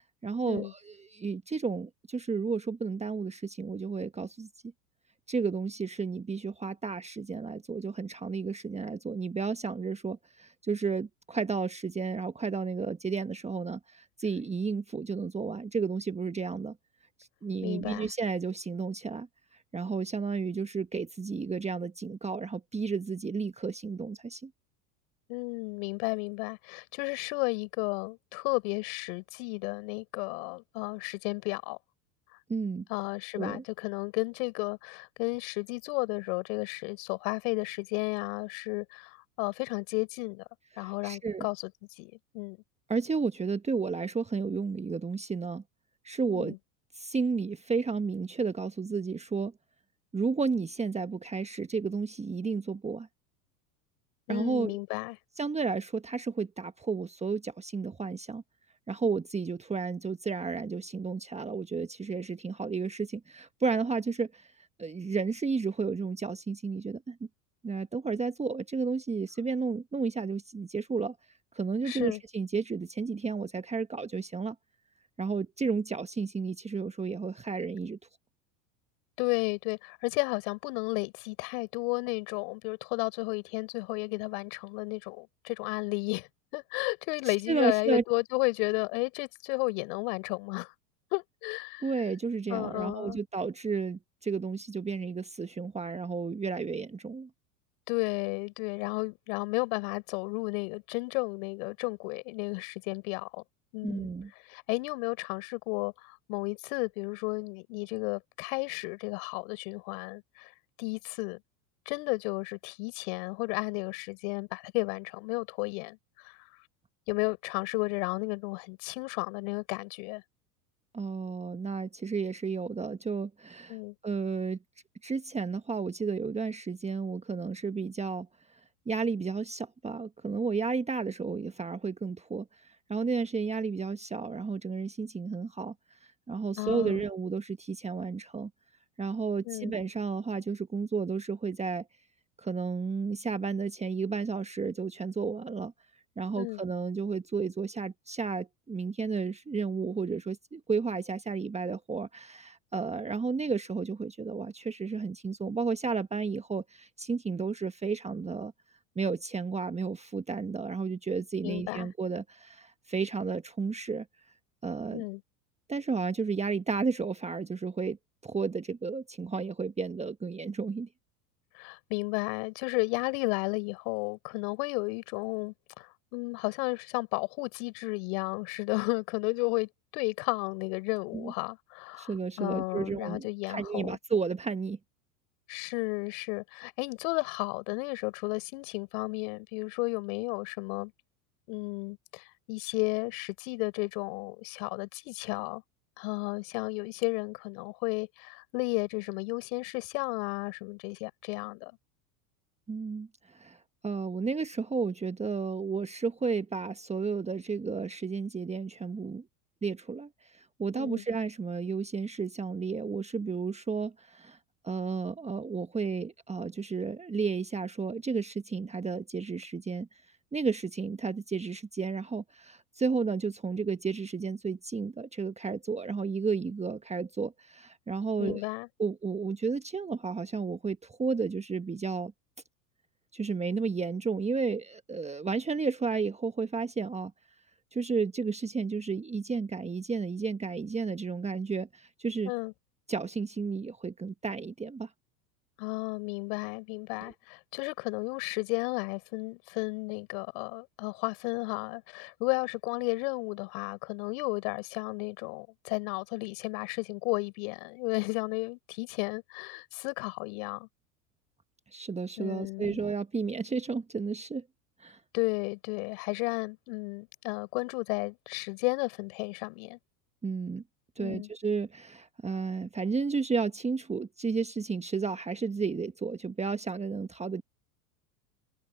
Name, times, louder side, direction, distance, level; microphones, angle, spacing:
voice 1, 0.2-4.5 5.3-16.8 17.4-19.3 19.7-24.5 32.5-32.8 33.4-33.6 40.8-41.5 42.9-45.6 46.0-46.6 46.9-49.5 50.1-53.1 54.3-54.8 55.4-58.4 58.9-67.2 67.6-71.2 71.5-74.5 75.2-78.0 87.2-88.0 91.8-97.3 103.8-104.3 120.9-123.8 124.0-124.6 125.0-128.3 128.5-128.6 128.9-138.5 139.0-141.8 142.4-145.7 146.2-158.5 158.9-164.1 164.6-165.0 165.7-168.0 168.2-170.9 181.1-181.3 182.0-184.8 202.7-209.3 209.6-214.4 214.6-219.9 220.3-228.4 228.8-232.1 233.1-237.1 237.7-242.3 242.9-244.9 247.0-247.1 261.7-264.4 264.8-265.0 270.2-270.6 271.0-277.4, right 5 dB, 15° right, 1.3 m, -32 dB
voice 2, 17.6-18.1 25.3-31.8 32.9-40.4 40.8-41.7 42.0-42.6 46.3-46.6 54.3-55.2 71.8-72.2 79.2-90.7 91.1-91.9 92.5-93.2 97.9-103.4 103.7-104.1 104.5-110.5 110.8-111.4 111.8-116.6 117.1-120.2 123.7-123.9 136.6-137.0 139.4-139.7 146.3-146.6 161.4-161.9 164.9-165.2 171.5-183.9 185.5-190.9 191.5-195.6 196.0-201.7 210.8-211.0 228.2-228.7 242.2-242.5 245.6-260.7 262.2-262.8 265.1-269.8 271.0-271.3, left 32 dB, 65° left, 6.9 m, -33 dB
hypercardioid pair, 100°, 46 cm